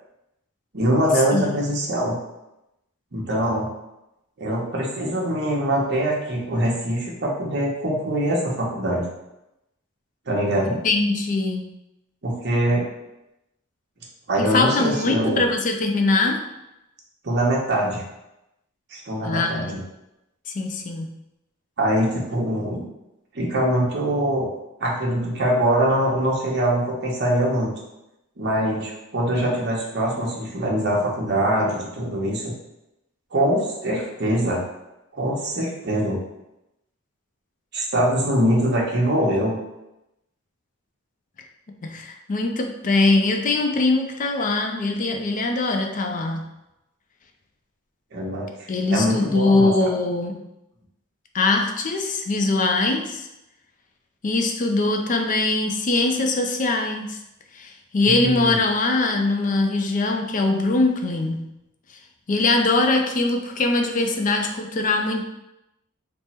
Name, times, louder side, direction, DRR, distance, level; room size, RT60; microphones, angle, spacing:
voice 1, 0.7-2.2 3.1-3.7 4.4-9.1 10.3-10.8 12.2-12.9 14.3-15.4 17.2-18.0 18.9-19.8 21.8-22.8 23.3-24.5 24.8-27.7 28.4-32.5 33.3-34.6 35.1-36.2 37.7-39.6 48.1-49.9 58.1-58.6, right 1 dB, 55° right, -3 dB, 0.9 m, -23 dB
voice 2, 1.3-1.6 10.8-11.7 14.4-16.4 19.2-19.8 20.5-21.1 41.8-46.5 48.7-50.4 51.3-53.3 54.2-57.2 57.5-61.5 62.3-65.2, left 2 dB, 40° left, 4 dB, 0.4 m, -22 dB
3.5 x 2.1 x 4.2 m, 0.90 s
head